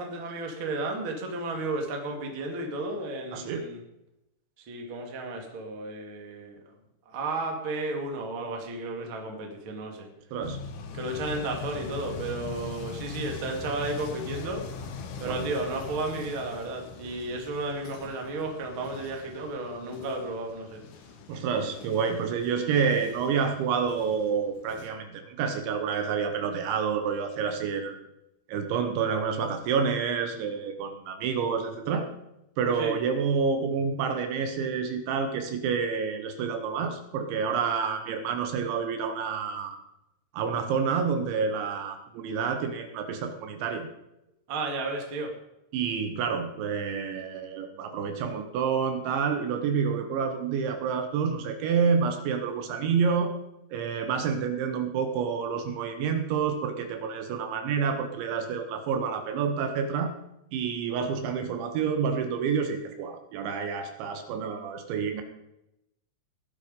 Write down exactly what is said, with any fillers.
bastantes amigos que le dan. De hecho, tengo un amigo que está compitiendo y todo. En, ¿Ah, sí? En, sí, ¿cómo se llama esto? Eh, A P uno o algo así, creo que es la competición, no lo sé. Ostras. Que lo echan en Dazón y todo, pero sí, sí, está el chaval ahí compitiendo. Pero tío, no he jugado en mi vida, la verdad. Y es uno de mis mejores amigos, que nos vamos de viaje y todo, pero nunca lo he probado, no sé. Ostras, qué guay. Pues yo es que no había jugado prácticamente nunca, así que alguna vez había peloteado, rollo hacer así el, el tonto en algunas vacaciones, eh, con amigos, etcétera. Pero sí. Llevo como un par de meses y tal que sí que le estoy dando más, porque ahora mi hermano se ha ido a vivir a una, a una zona donde la comunidad tiene una pista comunitaria. Ah, ya ves, tío. Y claro, eh, aprovecha un montón, tal, y lo típico, que pruebas un día, pruebas dos, no sé qué, vas pillando el gusanillo, eh, vas entendiendo un poco los movimientos, por qué te pones de una manera, por qué le das de otra forma a la pelota, etcétera. Y vas buscando información, vas viendo vídeos y dices, guau, y ahora ya estás con, estoy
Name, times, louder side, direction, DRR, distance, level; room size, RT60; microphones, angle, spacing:
voice 1, 0.0-3.8 4.6-6.6 7.1-10.1 10.9-14.6 15.2-20.8 32.8-33.0 44.5-45.4, right 2 dB, 40° right, 2 dB, 2.1 m, -33 dB
voice 2, 3.3-3.7 10.3-10.6 15.2-15.5 21.3-28.0 28.5-32.1 32.6-39.8 40.3-43.9 45.7-53.3 53.7-60.1 60.5-65.2, right 6 dB, 75° right, 7 dB, 3.4 m, -28 dB
sound 1, 10.4-24.9, left 5 dB, 85° left, 1.8 m, -42 dB
19.5 x 7.9 x 5.4 m, 0.87 s
omnidirectional pair, 5.5 m